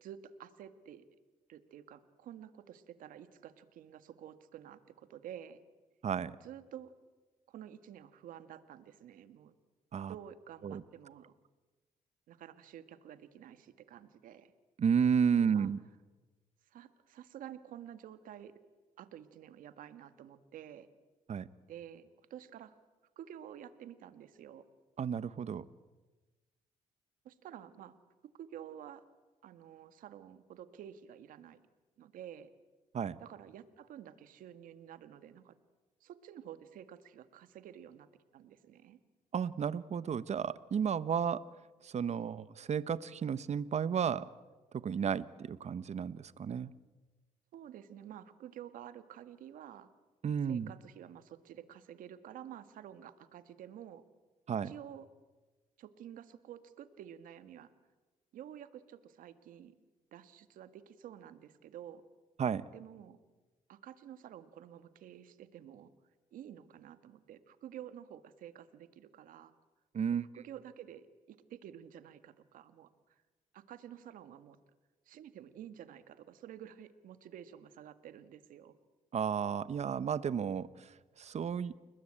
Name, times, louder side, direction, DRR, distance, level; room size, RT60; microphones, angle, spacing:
voice 1, 0.0-1.1 1.5-5.6 6.4-6.9 7.5-9.5 10.1-11.3 12.3-14.5 15.4-15.7 16.7-18.5 19.0-20.9 21.7-22.8 23.2-24.6 27.2-27.9 28.3-29.0 29.4-31.6 32.0-32.5 33.2-35.5 36.0-38.1 38.3-39.0 47.5-49.9 50.5-54.0 54.6-55.1 55.8-57.7 58.3-59.8 60.1-62.0 62.7-63.2 63.7-65.9 66.3-69.5 70.1-73.2 73.5-74.6 75.1-78.7, right 10 dB, 90° right, 11 dB, 1.7 m, -50 dB
voice 2, 14.8-15.8 21.3-21.5 25.0-25.6 32.9-33.2 39.3-41.4 41.8-44.2 44.8-46.7 50.2-50.7 54.5-54.7 62.4-62.6 69.9-70.3 79.1-80.9 81.2-81.7, right 7 dB, 55° right, 16 dB, 1.1 m, -32 dB
29.5 x 20.0 x 8.9 m, 1.2 s
cardioid pair, 85°, 14 cm